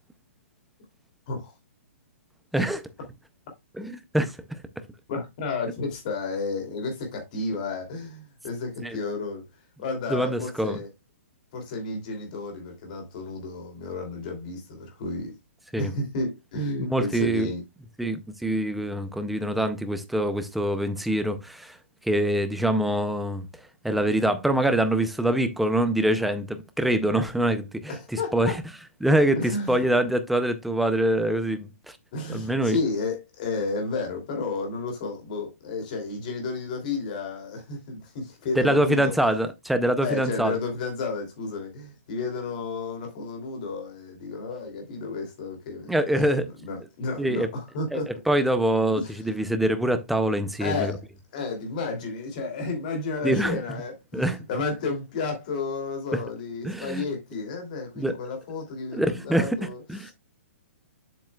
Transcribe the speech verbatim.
Mannaggia. Questa è, questa è cattiva, eh. Questa è Sì. cattiva proprio. Guarda, Domanda scomoda. forse, forse i miei genitori, perché tanto nudo mi avranno già visto, per cui Sì. forse i Molti miei. si, si, eh, condividono tanti questo, questo pensiero che diciamo è la verità, però magari l'hanno visto da piccolo, non di recente, credono, non è che ti, ti spogli, non è che ti spogli davanti a tua madre e tuo padre così, almeno io. Sì, è, è- è vero, però non lo so, boh, eh, cioè i genitori di tua figlia ti Della vedono una tua foto, fidanzata, cioè della tua eh, cioè della fidanzata. tua fidanzata, scusami, ti vedono una foto nudo e dicono, ah, hai capito questo? Ok, Eh, eh, no, no, sì, e, e- e no. poi dopo ti ci devi sedere pure a tavola insieme, Eh, capito? eh, ti immagini, cioè, immagina la Tipo- scena, eh, davanti a un piatto, non lo so, di spaghetti, eh beh, qui quella foto che vi ho mandato,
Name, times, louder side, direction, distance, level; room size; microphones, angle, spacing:
voice 1, 2.5-2.9 3.7-4.6 8.8-9.0 10.1-10.8 15.7-15.9 16.8-17.5 18.0-21.8 22.0-23.5 23.8-27.9 28.3-28.6 29.0-31.7 32.3-32.8 38.6-40.6 45.9-46.5 47.2-47.5 47.9-50.9 53.2-53.6 54.1-54.4 56.1-56.2 56.6-57.0 58.0-58.1 58.9-60.1, right 1 dB, ahead, 0.4 m, -24 dB
voice 2, 5.1-9.4 9.8-10.9 11.5-15.4 15.8-17.6 27.9-28.6 29.4-29.8 32.1-39.1 40.0-48.1 49.0-49.1 50.6-51.0 51.3-60.1, left 3 dB, 35° left, 2.6 m, -32 dB
7.5 x 7.2 x 2.3 m
hypercardioid pair, 170°, 8 cm